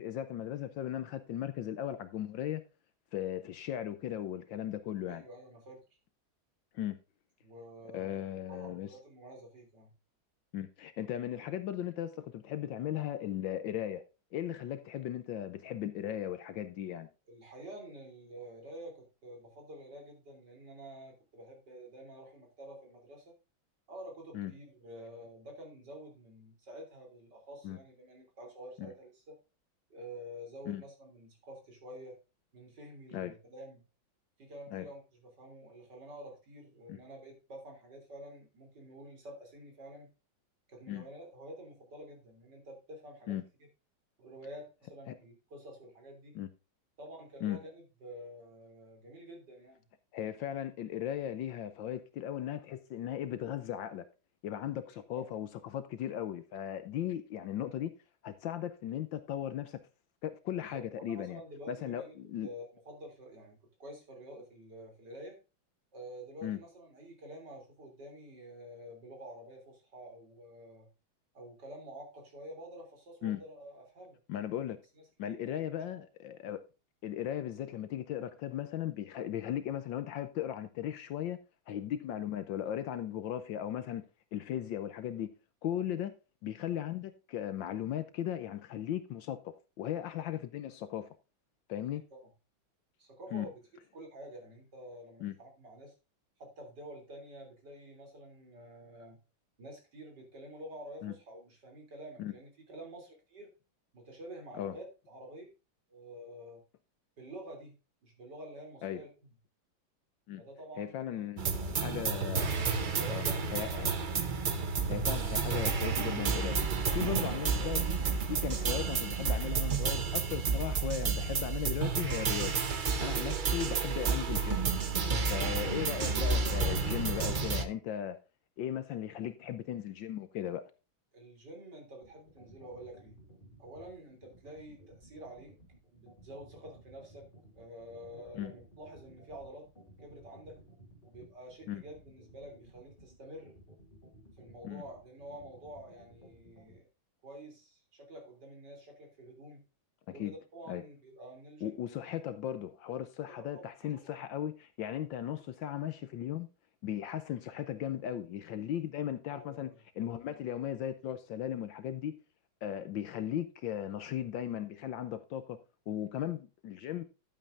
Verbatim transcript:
اذاعه المدرسه بسبب ان انا خدت المركز الاول على الجمهوريه في في الشعر وكده والكلام ده كله يعني. ايوه ايوه انا فاكر. امم وطبعا آه بس. الدرجات المميزه فيه فعلا. مم. انت من الحاجات برضو ان انت اصلا كنت بتحب تعملها القرايه، ايه اللي خلاك تحب ان انت بتحب القرايه والحاجات دي يعني؟ الحقيقه ان القرايه كنت بفضل القرايه جدا، لان انا كنت بحب دايما اروح المكتبه في المدرسه اقرا كتب امم. كتير. آه، ده كان زود من ساعتها بالاخص، امم. يعني بما اني كنت عيل صغير ساعتها لسه. آه، زود امم. مثلا من ثقافتي شويه، من فهمي ايوه. للكلام. في كلام كتير ايوه. أوي ما كنتش بفهمه، اللي خلاني اقرا كتير ان مم. انا بقيت بفهم حاجات فعلا ممكن نقول سابقه سني فعلا. كانت من مم. هوايات- هواياتي المفضله جدا، لان انت بتفهم حاجات مم. كتير. والروايات مثلا والقصص والحاجات دي مم. طبعا كان ليها مم. جانب آه، جميل جدا يعني. هي فعلا القرايه ليها فوائد كتير قوي، انها تحس انها ايه بتغذي عقلك، يبقى عندك ثقافه وثقافات كتير قوي، فدي يعني النقطه دي هتساعدك في ان انت تطور نفسك في في كل حاجه بالظبط. وانا تقريبا يعني. مثلا دلوقتي مثلا بما لو. اني كنت مفضل في، يعني كنت كويس في الرياضه في ال- في القرايه. آه، دلوقتي مم. مثلا اي كلام اشوفه قدامي آه، بلغه عربيه فصحى او آه، او كلام معقد شويه بقدر افصصه مم. واقدر افهمه. ما انا بقول لك، بس ناس ما كتير القرايه بقى مش. آه، القرايه بالذات لما تيجي تقرا كتاب مثلا بيخ- بيخليك ايه، مثلا لو انت حابب تقرا عن التاريخ شويه هيديك معلومات، ولو قريت عن الجغرافيا او مثلا الفيزياء والحاجات دي، كل ده بيخلي عندك آه، معلومات كده يعني تخليك مثقف، وهي احلى حاجه في الدنيا الثقافه. فاهمني؟ اكيد طبعا. الثقافة امم. بتفيد في كل حاجة، يعني أنت لما امم. بتتعامل مع ناس حتى في دول تانية بتلاقي مثلا آه، ناس كتير بيتكلموا لغة عربية امم. فصحى ومش فاهمين كلامك، امم. لأن في كلام مصري كتير متشابه مع اه. لغات عربية آه، باللغة دي مش باللغة اللي هي المصرية ايوه. الأم. امم. فده هي طبعا فعلا حاجه هي هي فعلا هي حاجه كويسه جدا القرايه. في برضه على النت بقى، دي دي كانت هوايات انا كنت بحب اعملها وانا صغير، اكتر الصراحه هوايه انا بحب اعملها دلوقتي هي الرياضه. انا عن نفسي بحب انزل جيم. فايه رايك بقى في الجيم بقى وكده يعني؟ انت ايه مثلا اللي يخليك تحب تنزل جيم وكده بقى؟ الجيم انت بتحب تنزله، هقول لك ليه. اولا انت بتلاقي تأثير عليك، بتزود ثقتك في نفسك. آه لما امم. بتلاحظ ان في عضلات كبرت عندك بيبقى شيء امم. ايجابي بالنسبة لك، بيخليك تستمر في امم. الموضوع، لان هو موضوع يعني كويس. شكلك قدام الناس، شكلك في الهدوم، كل ده اكيد. طبعا ايوه. بيبقى من و- الجيم. وصحتك برضو، حوار الصحة ده بالظبط. تحسين الصحة قوي يعني. انت نص ساعة ماشي في اليوم بيحسن صحتك جامد قوي، يخليك دايما تعرف مثلا المهمات اليومية زي طلوع السلالم والحاجات دي. آه، بيخليك آه، نشيط دايما، بيخلي عندك طاقة. وكمان الجيم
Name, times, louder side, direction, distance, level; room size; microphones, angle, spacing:
voice 1, 0.0-2.6 3.1-5.2 6.7-7.0 7.9-8.9 10.5-14.0 14.3-17.1 24.3-24.5 27.6-27.8 28.8-28.9 30.7-30.8 33.1-33.4 34.7-34.9 36.9-37.0 40.9-41.1 43.3-43.4 45.1-45.2 46.3-46.5 47.4-47.6 50.1-54.0 54.4-57.9 58.2-59.8 60.2-61.4 61.7-62.5 66.4-66.6 73.2-73.4 74.3-74.8 75.2-76.7 77.0-81.4 81.7-84.0 84.3-85.3 85.6-86.1 86.4-91.1 91.7-92.0 93.3-93.5 95.2-95.3 101.0-101.1 102.2-102.3 104.5-104.8 108.8-109.0 110.3-110.4 110.8-111.5 111.8-112.7 113.1-113.3 113.5-113.9 114.9-116.6 116.9-122.6 123.0-124.7 125.3-128.2 128.6-130.6 138.3-138.5 141.7-141.8 144.6-144.8 150.2-150.3 150.7-150.8 151.6-156.5 156.8-162.2 162.6-165.6 165.9-167.0, left 11 dB, 75° left, 1.4 m, -37 dB
voice 2, 5.1-5.8 7.4-8.1 8.5-9.9 17.3-23.3 23.9-29.4 29.9-32.2 32.5-33.8 34.4-35.0 35.4-40.1 40.7-43.4 44.2-46.3 47.0-49.8 54.9-55.2 60.7-60.8 61.1-62.2 62.4-65.4 65.9-70.9 71.3-74.2 75.2-75.5 91.9-92.0 93.0-93.6 93.9-95.9 96.4-99.2 99.6-103.5 103.9-105.5 105.9-106.6 107.2-107.8 108.0-109.1 110.4-113.8 117.0-117.5 125.7-125.8 131.1-133.2 133.6-135.5 135.9-137.3 137.5-139.7 140.0-140.6 141.1-143.5 144.4-146.9 147.2-149.6 150.1-151.8 153.4-153.7 153.9-154.1 158.7-158.8 159.3-159.8, right 1 dB, 55° right, 3.8 m, -49 dB
sound 1, 111.4-127.7, right 5 dB, 80° right, 0.4 m, -31 dB
sound 2, 132.0-146.8, right 1 dB, 25° left, 4.3 m, -56 dB
11.5 x 8.8 x 2.5 m
omnidirectional pair, 2.2 m